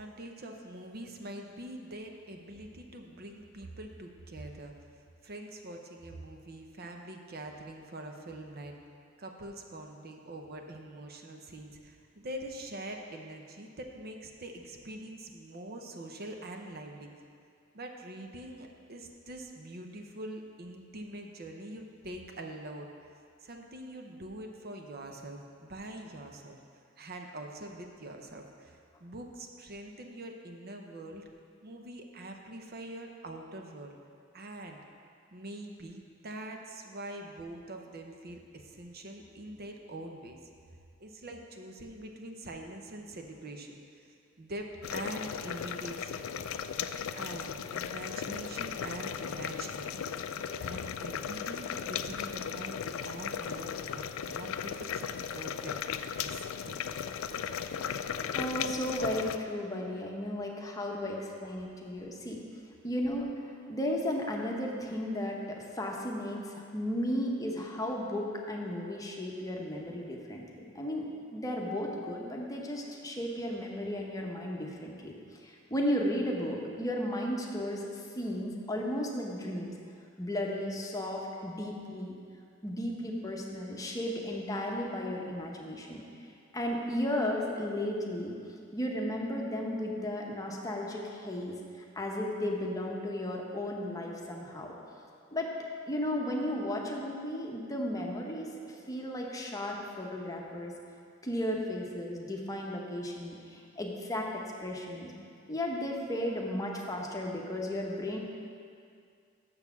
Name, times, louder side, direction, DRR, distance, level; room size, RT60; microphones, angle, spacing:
voice 1, 0.0-4.7 5.2-8.8 9.2-17.1 17.7-23.1 23.4-26.6 27.0-31.3 31.6-34.0 34.3-34.8 35.3-40.4 41.0-46.3 47.2-50.0 50.6-52.8 53.0-56.8, right 1 dB, 50° right, 3 dB, 0.7 m, -44 dB
sound 1, 44.8-59.4, left 7 dB, 85° left, 0.3 m, -36 dB
voice 2, 58.4-62.4 62.8-63.3 63.7-75.1 75.4-79.7 80.2-82.2 82.6-86.0 86.5-88.3 88.7-94.7 95.3-95.5 95.9-100.7 101.2-104.3 104.6-105.1 105.5-108.2, left 1 dB, 15° left, -1 dB, 0.9 m, -34 dB
6.8 x 6.5 x 7.1 m, 2.3 s
head